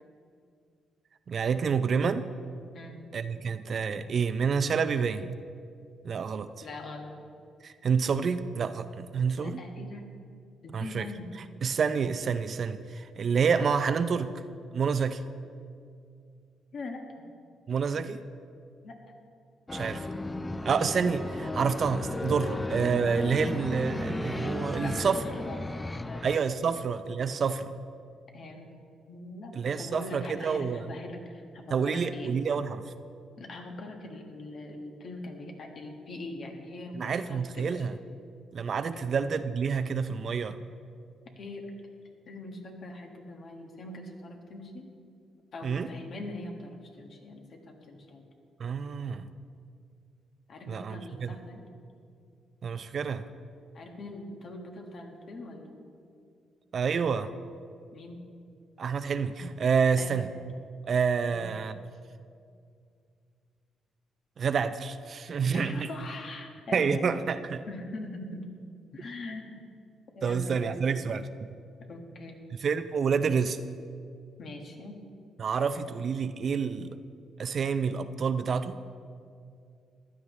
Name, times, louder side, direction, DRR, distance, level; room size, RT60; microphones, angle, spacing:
voice 1, 1.3-2.3 3.1-5.3 6.0-6.7 7.6-9.6 10.7-11.1 11.4-14.3 14.7-15.2 17.7-18.2 19.7-20.1 20.6-25.2 26.2-27.7 29.5-30.8 31.7-32.9 36.9-38.0 38.5-40.6 45.6-45.9 48.6-49.3 50.7-51.4 52.6-53.3 56.7-57.3 58.8-60.3 60.9-61.8 64.4-65.9 66.7-67.6 70.2-71.5 72.6-73.6 75.4-76.9 77.4-78.8, right 6 dB, 50° right, 11 dB, 0.4 m, -28 dB
voice 2, 2.7-3.1 6.6-7.2 9.4-10.0 10.6-11.3 16.7-17.2 18.8-19.0 24.8-25.7 26.0-26.7 28.3-28.6 29.1-32.3 33.4-37.9 38.9-39.0 41.4-41.7 42.2-44.9 45.5-48.2 50.5-51.7 53.7-55.7 57.9-58.2 60.0-60.1 61.3-61.5 65.5-67.2 67.7-68.5 68.9-69.6 70.1-70.7 71.8-72.4 74.4-75.0, left 2 dB, 55° left, 2 dB, 1.5 m, -42 dB
sound 1, 19.7-26.4, left 2 dB, 15° left, 0.3 m, -34 dB
14.5 x 11.0 x 3.2 m, 2.3 s
cardioid pair, 90°, 0 cm